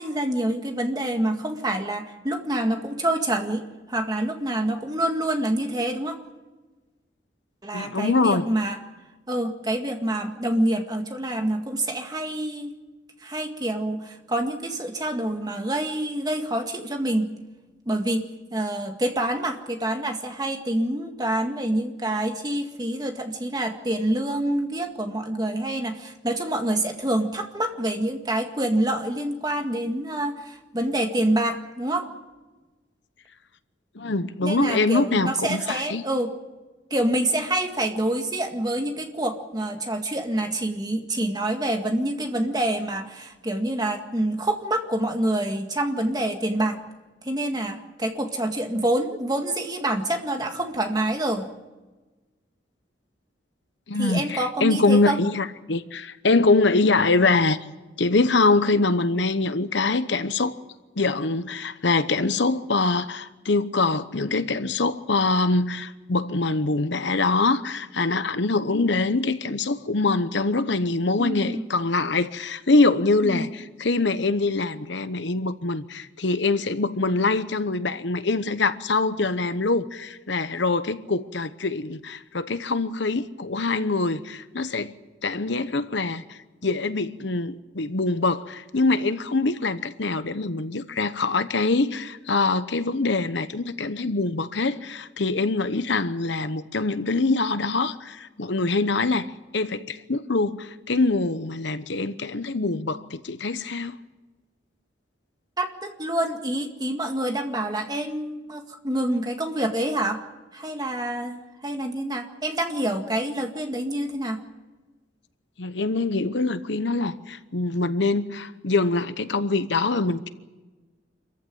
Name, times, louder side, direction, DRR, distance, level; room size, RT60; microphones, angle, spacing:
voice 1, 0.0-6.2 7.6-8.8 9.3-12.7 13.2-17.4 17.9-32.1 34.4-36.3 36.9-46.8 47.2-51.5 53.9-55.2 71.2-71.6 73.2-73.5 105.6-110.2 110.5-114.4, right 1 dB, 20° right, 4 dB, 1.9 m, -27 dB
voice 2, 7.7-8.5 33.9-36.0 53.9-57.6 58.0-60.6 61.0-84.9 85.2-104.0 115.6-120.3, left 3 dB, 70° left, 12 dB, 1.0 m, -24 dB
26.5 x 15.0 x 9.3 m, 1.2 s
head